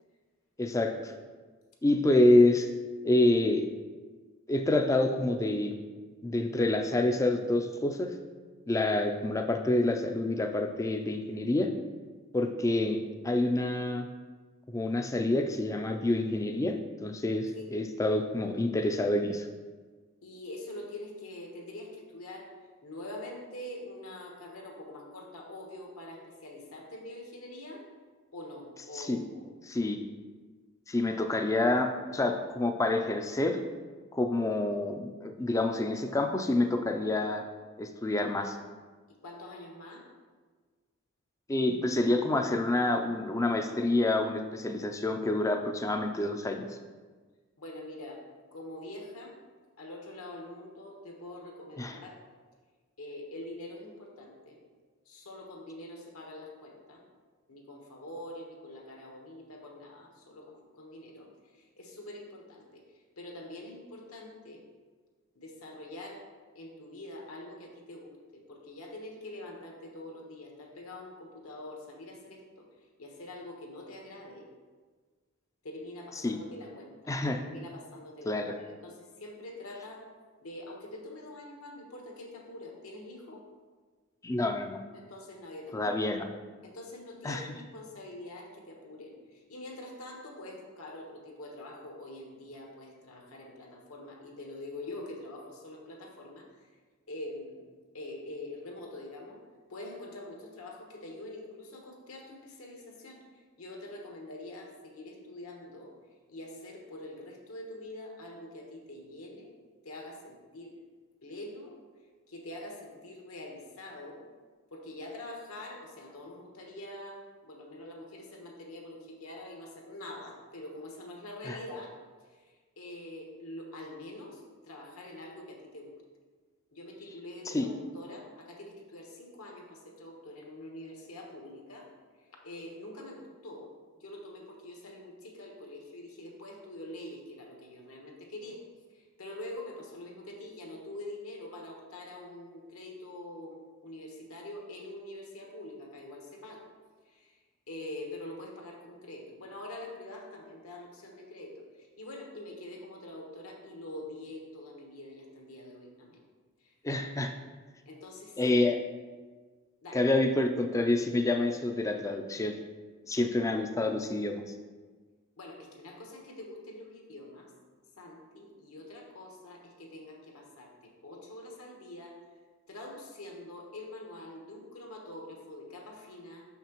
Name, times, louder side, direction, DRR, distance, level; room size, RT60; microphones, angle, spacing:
voice 1, 0.6-1.1 1.8-2.7 3.0-3.6 4.5-5.8 6.2-8.1 8.7-11.7 12.3-14.1 14.7-19.5 28.9-29.2 29.6-30.0 30.9-33.6 34.1-37.4 37.8-38.6 41.5-46.8 51.8-52.0 76.2-76.4 77.1-77.4 78.3-78.5 84.2-84.8 85.7-86.3 87.2-87.5 121.4-121.6 127.5-127.7 156.8-157.3 158.4-158.8 159.9-162.6 163.1-164.4, left 2 dB, 15° left, 5 dB, 0.3 m, -27 dB
voice 2, 20.2-22.5 22.8-27.8 28.3-29.5 39.1-40.0 47.6-48.2 48.5-49.3 49.8-52.2 53.0-54.6 55.0-57.0 57.5-62.8 63.2-64.6 65.3-66.2 66.5-72.7 73.0-74.5 75.6-77.1 77.4-80.0 80.4-83.4 84.9-85.9 86.6-96.7 97.1-97.6 97.9-99.4 99.7-105.9 106.3-109.5 109.8-110.7 111.2-111.8 112.3-114.2 114.7-121.9 122.3-126.0 126.7-131.9 132.2-138.6 138.9-146.7 147.0-147.4 147.7-156.2 156.6-156.7 157.8-158.6 159.8-160.1 165.4-167.5 168.0-172.2 172.7-176.4, left 1 dB, 80° left, 0 dB, 1.1 m, -45 dB
6.2 x 5.8 x 3.0 m, 1.4 s
head